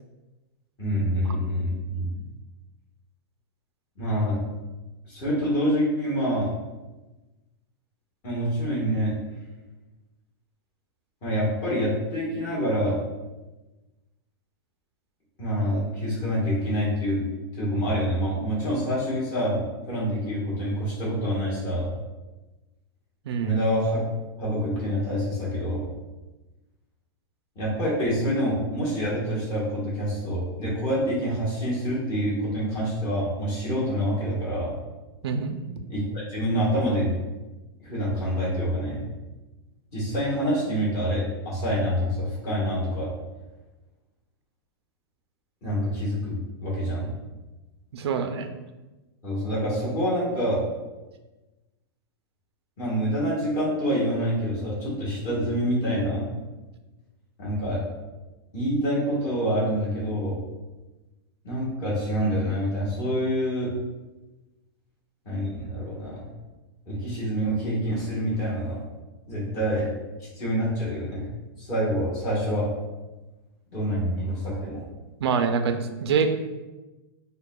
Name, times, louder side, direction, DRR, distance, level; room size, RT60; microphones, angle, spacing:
voice 1, 0.8-2.1 4.0-4.4 5.1-6.5 8.2-9.1 11.2-12.9 15.4-17.2 17.5-21.9 23.4-24.0 24.4-25.8 27.5-34.8 35.9-37.1 37.8-39.0 39.9-43.1 45.6-46.4 46.6-47.1 49.2-50.6 52.8-56.2 57.4-57.8 58.5-60.4 61.4-63.7 65.2-66.3 66.9-68.8 69.3-69.9 70.3-71.2 71.6-72.7 73.7-74.8, equal, 25° left, -7 dB, 1.3 m, -26 dB
voice 2, 23.3-23.6 35.2-35.6 47.9-48.5 75.2-76.3, right 5 dB, 85° right, 7 dB, 0.5 m, -25 dB
6.7 x 2.2 x 2.3 m, 1.1 s
supercardioid pair, 165°, 13 cm